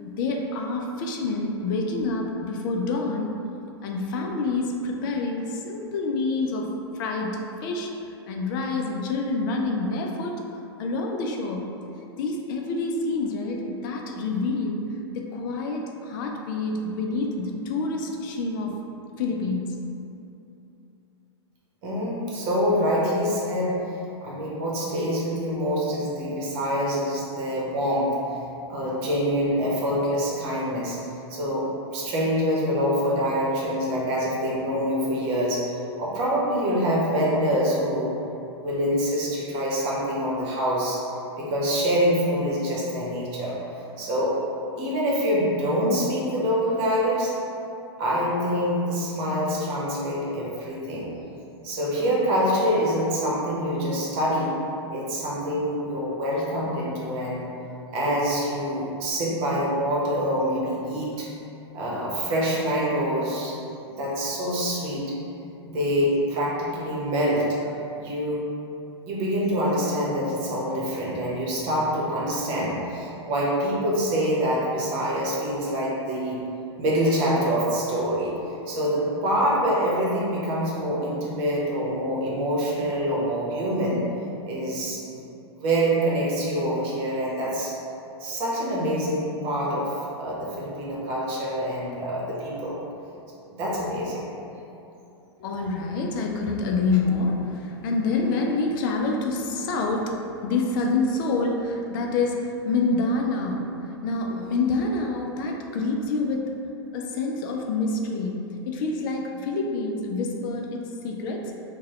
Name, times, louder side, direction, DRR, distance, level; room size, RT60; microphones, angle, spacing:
voice 1, 0.1-3.4 3.8-10.4 10.8-11.7 12.2-18.8 19.2-19.9 95.4-106.6 106.9-111.5, left 3 dB, 50° left, 1 dB, 0.4 m, -27 dB
voice 2, 21.8-28.2 28.7-31.0 31.3-35.7 36.0-38.1 38.6-41.0 41.4-44.5 44.8-47.3 48.0-51.2 51.6-54.6 54.9-57.5 57.9-61.3 61.7-63.6 64.0-65.1 65.7-67.5 68.0-68.4 69.1-76.5 76.8-78.3 78.7-84.1 84.5-85.2 85.6-87.7 88.2-92.8 93.5-94.3, equal, 40° right, -5 dB, 1.0 m, -25 dB
4.5 x 2.3 x 2.9 m, 2.8 s
hypercardioid pair, 105°, 14 cm